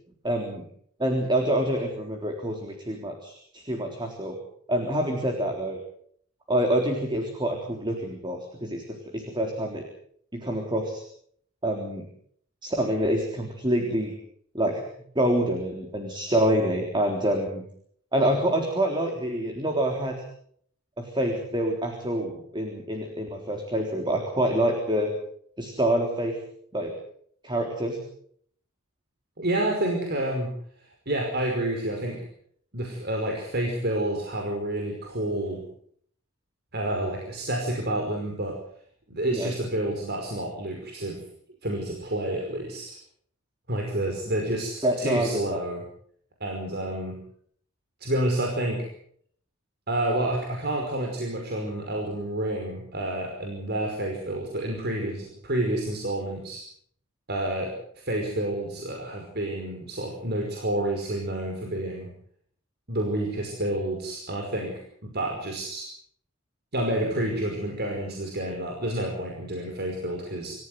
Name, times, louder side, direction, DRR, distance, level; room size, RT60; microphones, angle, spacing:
voice 1, 0.2-0.6 1.0-4.4 4.7-5.8 6.5-9.8 10.3-11.0 11.6-12.1 12.6-14.1 14.5-14.8 15.2-17.6 18.1-20.1 21.0-25.1 25.6-26.4 26.7-26.9 27.4-28.0 39.3-39.5 44.8-45.6, right 1 dB, 20° right, 3 dB, 3.8 m, -26 dB
voice 2, 29.4-30.5 30.8-32.2 32.7-35.6 36.7-38.6 39.1-41.2 41.6-43.0 43.7-45.8 46.4-47.2 48.0-48.9 49.9-56.6 57.3-57.7 58.0-62.1 62.9-65.9 66.7-70.5, right 1 dB, 50° right, 1 dB, 5.3 m, -29 dB
28.0 x 15.0 x 7.9 m, 0.63 s
head